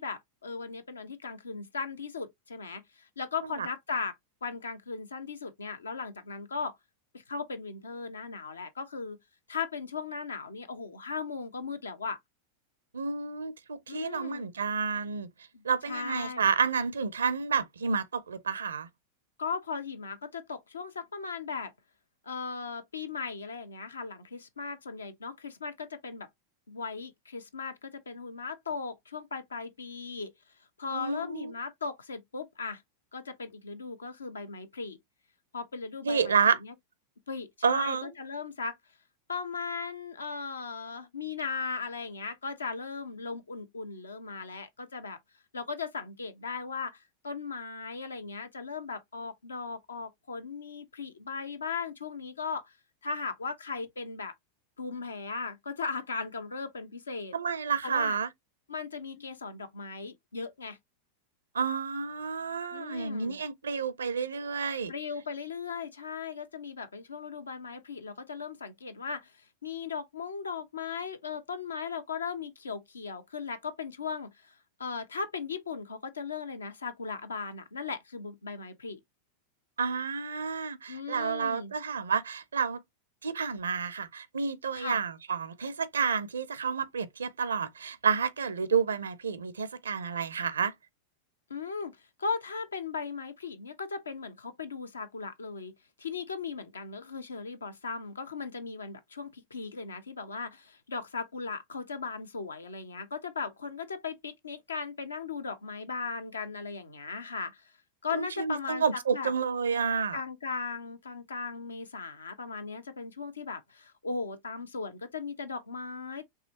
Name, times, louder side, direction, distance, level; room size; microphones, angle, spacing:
voice 1, 0.0-6.7 7.1-9.2 9.5-12.2 13.9-14.5 15.5-16.5 19.4-21.7 22.2-26.3 26.7-30.3 30.8-32.8 33.1-35.0 35.5-36.7 37.3-38.8 39.3-45.2 45.5-52.7 53.0-54.3 54.8-57.3 57.8-58.2 58.7-60.8 62.7-63.4 64.9-69.3 69.6-74.5 74.8-79.0 80.9-81.7 84.7-85.0 91.5-107.7 108.0-109.3 110.1-116.2, left 5 dB, 75° left, 0.9 m, -37 dB
voice 2, 12.9-15.3 15.6-18.9 30.9-31.5 36.0-36.6 37.6-38.1 57.3-58.3 61.5-64.9 79.8-82.8 83.2-90.7 108.1-110.2, right 6 dB, 70° right, 0.6 m, -30 dB
4.8 x 3.3 x 2.9 m
figure-of-eight pair, 90°, 0 cm